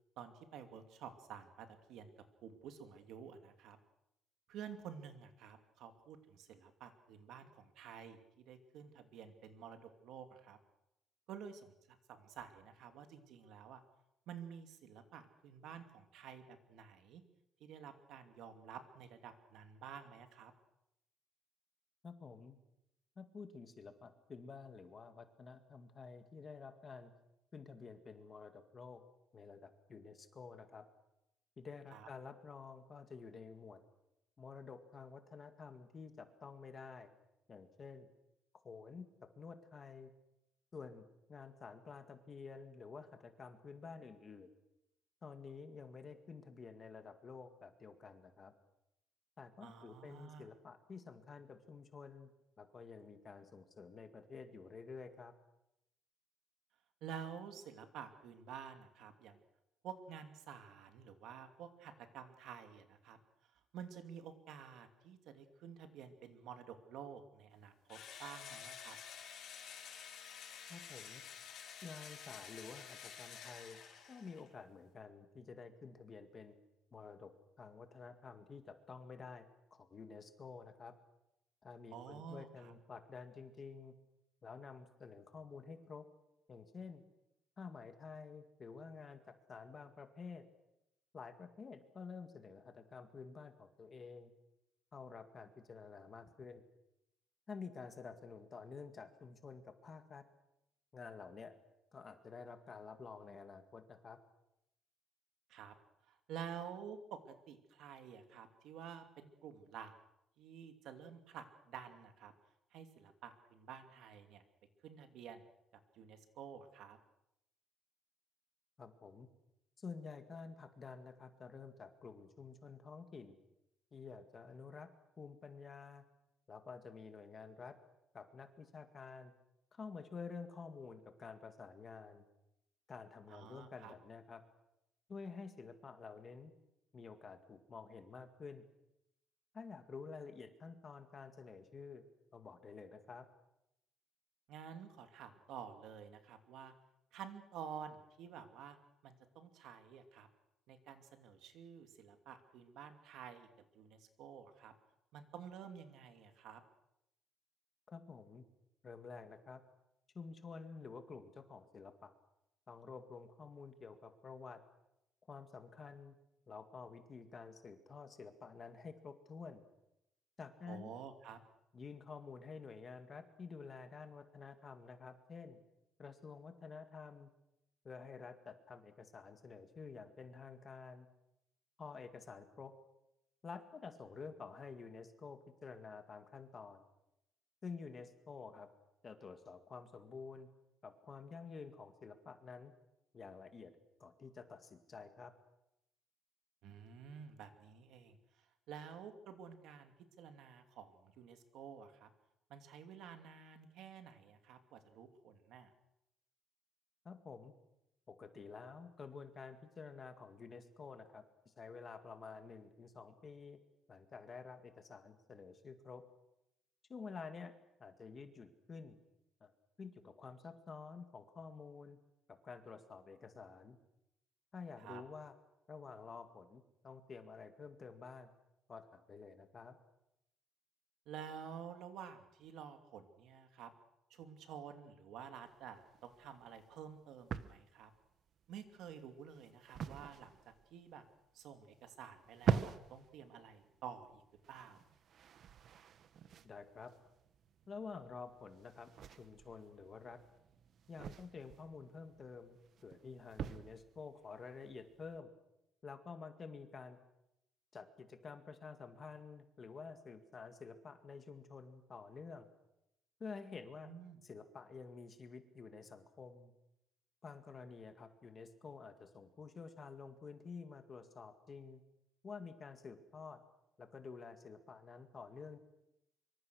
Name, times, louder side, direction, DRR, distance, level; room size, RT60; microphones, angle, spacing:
voice 1, 0.2-2.1 2.4-3.8 4.5-10.6 11.3-13.8 14.3-17.2 17.6-20.5 31.9-32.1 49.6-50.5 57.0-59.4 59.8-63.2 63.7-69.0 81.9-82.7 105.5-105.7 106.1-109.9 110.4-112.3 112.7-114.4 114.8-115.4 115.9-117.0 133.3-133.9 144.5-146.7 147.1-148.8 149.0-150.3 150.7-154.7 155.1-156.6 170.7-171.4 196.6-202.1 202.5-205.7 224.8-225.0 231.1-233.7 234.1-237.9 238.5-240.4 240.7-241.0 241.3-244.2 244.5-244.8 263.8-264.2, right 8 dB, 75° right, 7 dB, 2.7 m, -51 dB
voice 2, 22.0-22.6 23.2-27.1 27.5-29.0 29.3-30.9 31.6-33.8 34.4-37.1 37.5-38.1 38.6-39.1 39.4-40.1 40.7-41.0 41.3-44.5 45.2-48.5 49.4-52.3 52.6-55.3 70.7-71.2 71.8-73.8 74.1-76.6 76.9-77.3 77.6-79.4 79.7-80.9 81.6-83.9 84.4-86.1 86.5-87.0 87.6-90.4 91.1-94.3 94.9-96.6 97.5-100.2 100.9-101.5 101.9-104.2 118.8-119.3 119.8-123.4 123.9-124.9 125.2-126.0 126.5-127.8 128.1-129.3 129.7-132.2 132.9-134.4 135.1-136.5 136.9-138.7 139.5-142.0 142.3-143.3 157.9-158.5 158.8-159.6 160.1-162.1 162.7-164.6 165.3-166.2 166.5-169.6 170.4-170.9 171.7-175.6 176.0-177.3 177.8-181.1 181.8-182.7 183.4-186.8 187.6-188.7 189.0-190.5 190.8-192.7 193.1-193.7 194.0-195.3 207.0-207.5 208.1-213.6 213.9-216.0 216.9-217.5 217.8-219.0 219.4-219.5 219.8-222.0 222.3-223.8 224.5-225.3 225.7-228.3 228.7-229.8 246.4-246.9 247.7-248.9 249.2-250.2 250.9-255.3 255.8-257.0 257.7-262.5 263.2-263.9 264.2-266.5 267.2-271.8 272.2-273.4 273.8-275.6, left 5 dB, 30° left, 8 dB, 2.0 m, -51 dB
Engine / Drill, 67.9-74.5, left 8 dB, 65° left, 5.8 m, -51 dB
sound 1, 235.5-255.2, right 8 dB, 45° right, 1.0 m, -45 dB
25.5 x 24.0 x 6.4 m, 0.83 s
cardioid pair, 175°, 0 cm